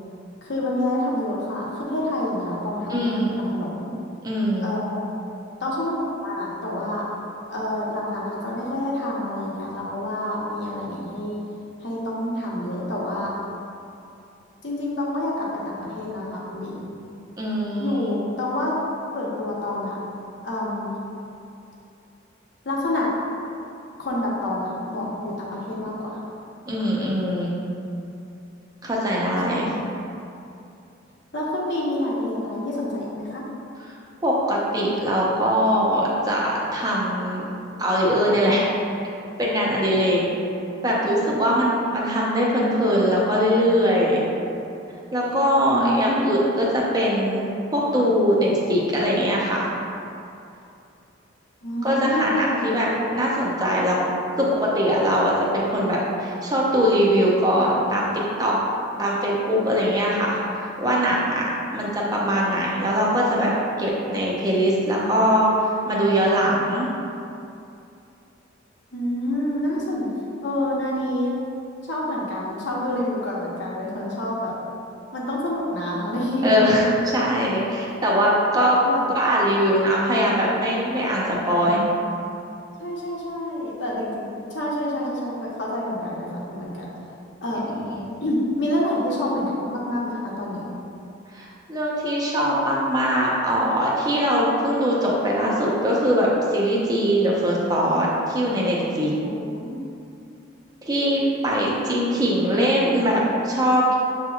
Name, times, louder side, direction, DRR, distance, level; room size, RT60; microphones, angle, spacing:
voice 1, 0.4-3.9 4.6-5.0 5.6-7.0 7.5-11.4 11.8-13.3 14.6-16.9 17.8-18.7 19.1-20.0 20.4-20.9 22.6-23.1 24.0-26.2 29.4-29.8 31.3-33.4 45.7-46.4 51.6-52.8 68.9-70.1 70.4-71.3 71.8-74.5 75.1-76.7 78.8-79.1 82.8-86.9 87.4-87.9 88.2-90.7 99.2-99.8, left 1 dB, 60° left, -5 dB, 0.9 m, -27 dB
voice 2, 2.9-3.3 4.2-4.7 17.4-18.0 26.7-27.5 28.8-29.6 34.2-37.5 37.8-38.7 39.4-40.2 40.8-44.2 45.1-49.7 51.8-54.0 54.4-58.6 59.0-60.4 60.8-63.5 63.8-66.9 76.4-76.8 77.1-78.8 79.1-81.8 88.0-88.1 91.3-99.1 100.8-104.0, equal, 20° right, -4 dB, 0.6 m, -21 dB
7.0 x 2.9 x 2.4 m, 2.7 s
head